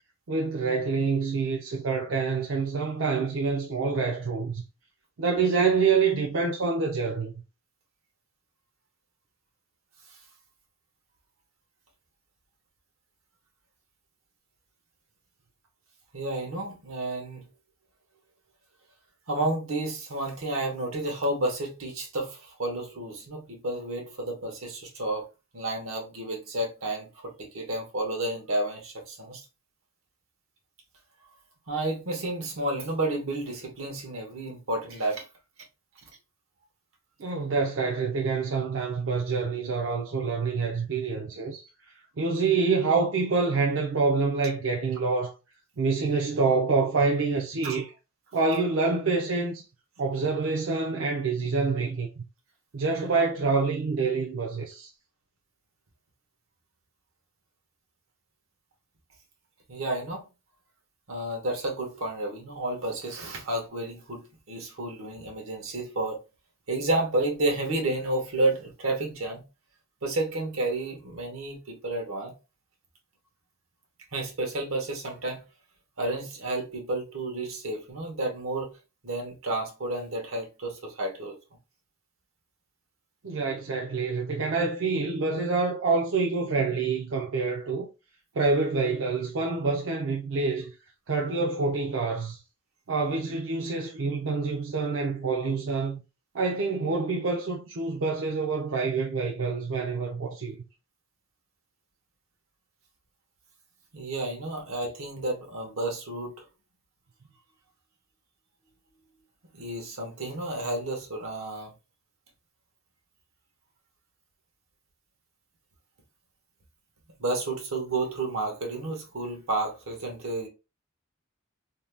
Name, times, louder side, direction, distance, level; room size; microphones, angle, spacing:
voice 1, 0.3-4.6 5.2-7.3 37.2-41.6 42.2-45.3 45.8-47.9 48.3-49.6 50.0-52.1 52.7-54.9 83.2-87.9 88.3-90.7 91.1-92.4 92.9-96.0 96.3-100.6, right 4 dB, 70° right, 0.5 m, -26 dB
voice 2, 16.1-17.5 19.3-25.3 25.5-29.4 31.7-35.3 47.6-47.8 59.7-60.3 61.1-66.2 66.7-69.4 70.0-72.3 74.1-75.4 76.0-78.7 79.0-81.4 103.9-106.4 109.5-111.7 117.2-120.5, right 2 dB, 85° right, 1.0 m, -31 dB
2.7 x 2.1 x 3.2 m
head